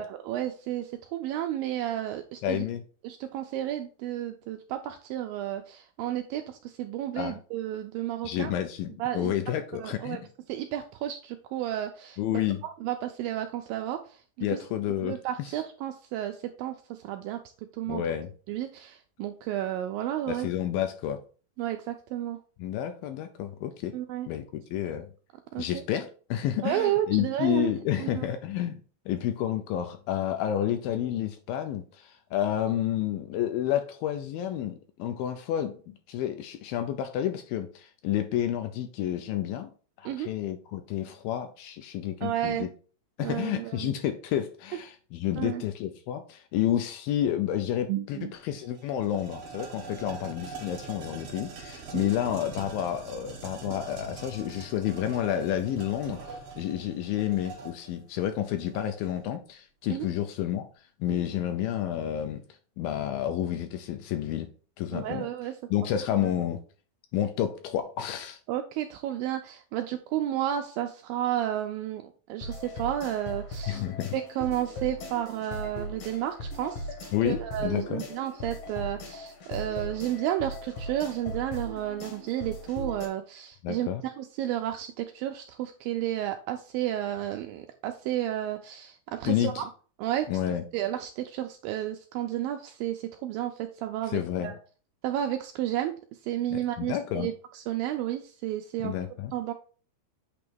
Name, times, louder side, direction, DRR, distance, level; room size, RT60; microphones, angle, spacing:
voice 1, 0.0-2.6 3.0-8.5 9.0-9.3 9.8-10.2 10.5-12.2 12.6-14.6 15.0-17.4 17.7-18.0 18.5-20.5 21.6-22.4 23.9-24.3 25.5-25.8 26.6-27.7 28.0-28.3 40.1-40.3 42.2-42.7 43.2-43.9 45.4-45.6 47.9-48.3 51.9-52.1 59.9-60.1 61.1-61.2 64.9-65.6 66.2-66.3 68.5-73.8 74.1-76.9 77.3-89.7 90.0-90.3 90.7-94.6 95.0-95.9 96.2-98.9 99.3-99.5, right 12 dB, 85° right, 6 dB, 2.0 m, -32 dB
voice 2, 2.4-2.8 7.2-7.4 8.2-10.2 12.2-12.6 14.4-15.5 17.9-18.3 20.3-21.2 22.6-23.9 24.3-25.1 25.6-28.8 29.1-39.7 40.0-42.7 43.2-60.7 61.0-62.4 62.8-64.5 64.8-65.3 65.7-66.6 67.1-68.4 73.7-74.1 77.1-78.0 83.6-84.0 89.2-89.6 90.3-90.6 94.1-94.5 96.5-97.3 98.8-99.3, left 11 dB, 80° left, 7 dB, 2.2 m, -30 dB
sound 1, 48.1-48.2 48.5-59.2, right 5 dB, 65° right, 1.3 m, -43 dB
sound 2, 72.4-83.1, equal, 60° left, 1.7 m, -39 dB
8.5 x 3.1 x 4.5 m, 0.39 s
omnidirectional pair, 4.5 m